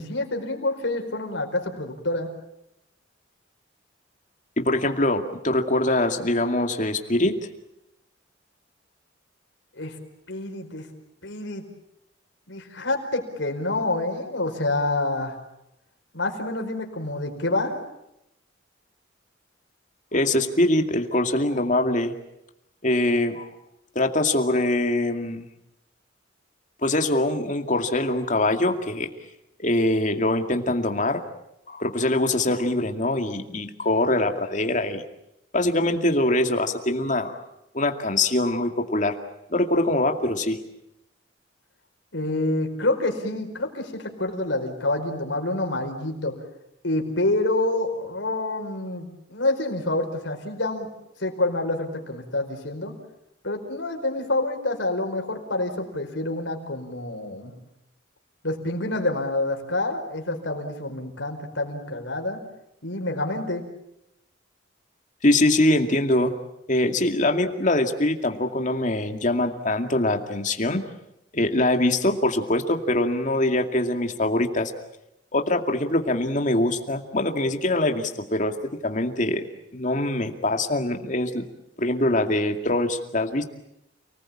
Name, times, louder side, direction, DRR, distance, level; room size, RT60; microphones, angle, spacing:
voice 1, 0.0-2.3 9.8-9.9 10.3-10.9 11.2-11.6 12.5-15.4 16.1-17.8 42.1-46.3 46.8-50.9 51.2-52.9 53.4-57.5 58.4-62.4 62.8-63.6, left 2 dB, 75° left, 4 dB, 4.8 m, -27 dB
voice 2, 4.6-7.4 20.1-22.1 22.8-23.5 24.0-25.5 26.8-29.1 29.6-31.2 31.7-35.0 35.5-37.4 37.7-39.2 39.5-40.6 65.2-66.3 66.7-70.8 71.3-74.7 75.3-79.4 79.7-81.4 81.8-83.4, left 1 dB, 40° left, 5 dB, 2.3 m, -23 dB
29.5 x 20.0 x 8.8 m, 0.85 s
head